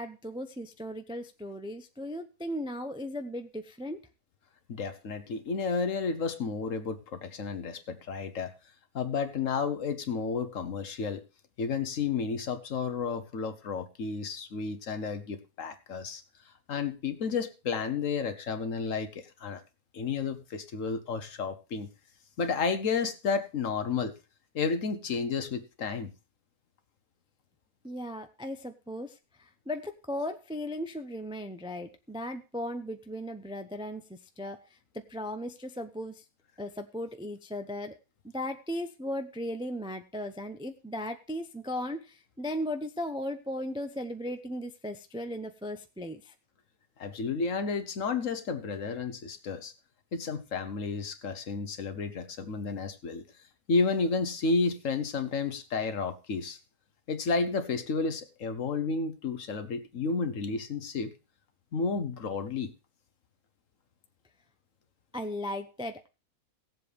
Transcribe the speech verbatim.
At those historical stories, do you think now is a bit different? Definitely. In earlier, it was more about protection and respect, right? Uh, uh, but now it's more commercial. You can see many shops are uh, full of Rockies, sweets, and uh, gift packers. And people just plan their Rakshabandhan like uh, any other festival or shopping. But I guess that normal. Everything changes with time. Yeah, I suppose. But the core feeling should remain, right? That bond between a brother and sister, the promise to suppose, uh, support each other, that is what really matters. And if that is gone, then what is the whole point of celebrating this festival in the first place? Absolutely, and it's not just a brother and sisters. It's some families, cousins celebrate Rakshabandhan as well. Even you can see friends sometimes tie Rockies. It's like the festival is evolving to celebrate human relationship more broadly. I like that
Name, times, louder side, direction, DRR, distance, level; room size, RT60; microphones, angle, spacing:
voice 1, 0.0-4.0 27.8-29.1 29.7-34.6 35.1-36.2 36.6-38.0 38.3-46.3 65.1-66.1, left 1 dB, 5° right, 7 dB, 0.3 m, -36 dB
voice 2, 4.7-8.5 8.9-11.2 11.6-16.2 16.7-19.6 19.9-21.9 22.4-24.1 24.5-26.1 47.0-49.7 50.1-53.2 53.7-56.6 57.1-61.1 61.7-62.7, left 4 dB, 60° left, 10 dB, 1.3 m, -31 dB
18.0 x 7.6 x 3.4 m, 0.29 s
omnidirectional pair, 1.6 m